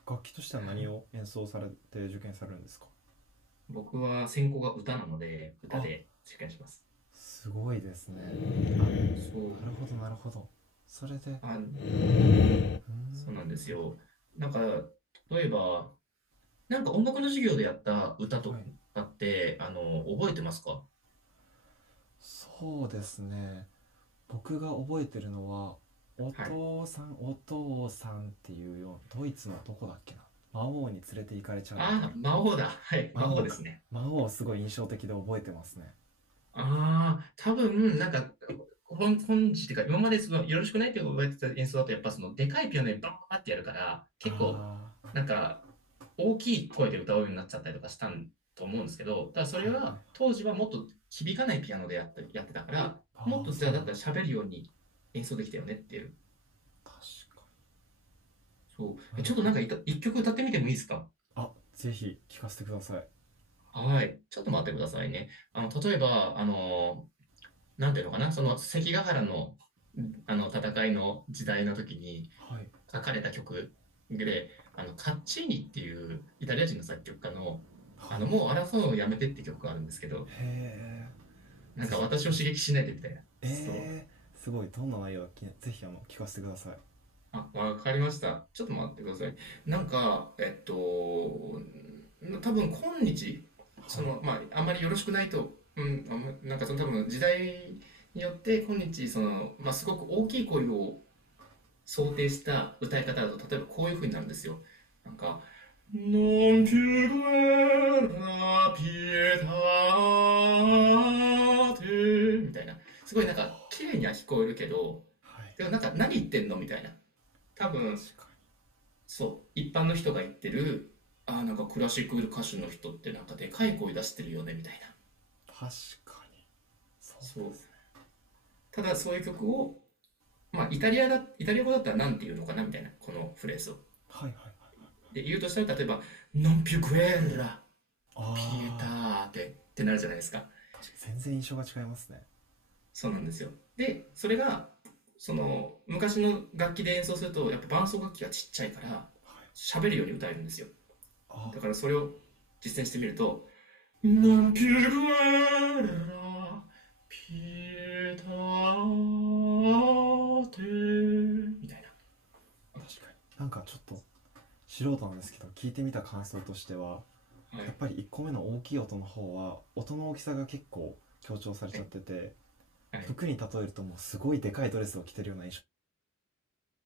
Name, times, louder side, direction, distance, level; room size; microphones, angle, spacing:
voice 1, 0.1-2.8 5.7-5.9 7.1-8.4 8.8-8.9 9.5-10.5 10.9-11.4 12.8-13.8 18.4-18.7 22.2-23.6 24.3-25.8 26.2-30.3 30.5-32.1 33.1-33.6 33.9-35.9 36.7-36.8 44.2-45.2 46.0-46.1 49.5-50.0 53.2-53.9 56.9-57.2 59.1-59.3 61.4-63.1 72.4-72.7 74.9-75.1 76.1-76.2 77.2-78.3 79.3-82.4 83.4-86.8 93.8-94.1 101.4-101.5 102.1-102.3 113.0-114.0 115.2-115.6 117.9-118.3 125.5-126.4 127.0-128.1 134.1-135.1 138.2-138.9 140.7-142.2 149.2-149.5 151.3-151.6 162.8-164.0 164.3-167.0 167.3-171.0 171.2-172.3 173.0-175.6, right 2 dB, 85° right, 0.8 m, -39 dB
voice 2, 3.7-6.0 6.4-6.7 9.3-9.7 11.4-11.8 12.2-12.5 13.3-14.0 14.3-14.9 15.3-15.9 16.7-18.6 18.9-20.8 26.4-26.5 31.8-33.7 36.5-38.6 38.9-44.6 45.1-45.6 46.2-48.3 48.6-53.0 53.2-54.6 55.1-56.1 58.8-61.0 63.7-67.0 67.8-69.5 69.9-72.3 72.9-73.7 74.1-77.6 78.1-80.3 81.8-83.2 83.7-83.9 87.3-93.4 93.9-101.0 101.9-104.8 105.0-115.0 115.6-117.0 117.6-118.1 119.1-120.9 121.3-124.9 127.2-127.6 128.7-129.8 130.5-133.8 134.8-137.6 138.3-140.5 140.8-140.9 142.9-144.7 145.2-149.1 149.6-150.7 151.4-152.2 152.6-153.5 154.0-156.8 157.1-161.9 162.7-162.8 167.5-167.7 171.7-171.8 172.9-173.1, right 2 dB, 50° right, 1.5 m, -30 dB
sound 1, 8.2-10.0 11.8-12.8, left 4 dB, 55° left, 0.4 m, -26 dB
3.1 x 2.6 x 2.8 m
head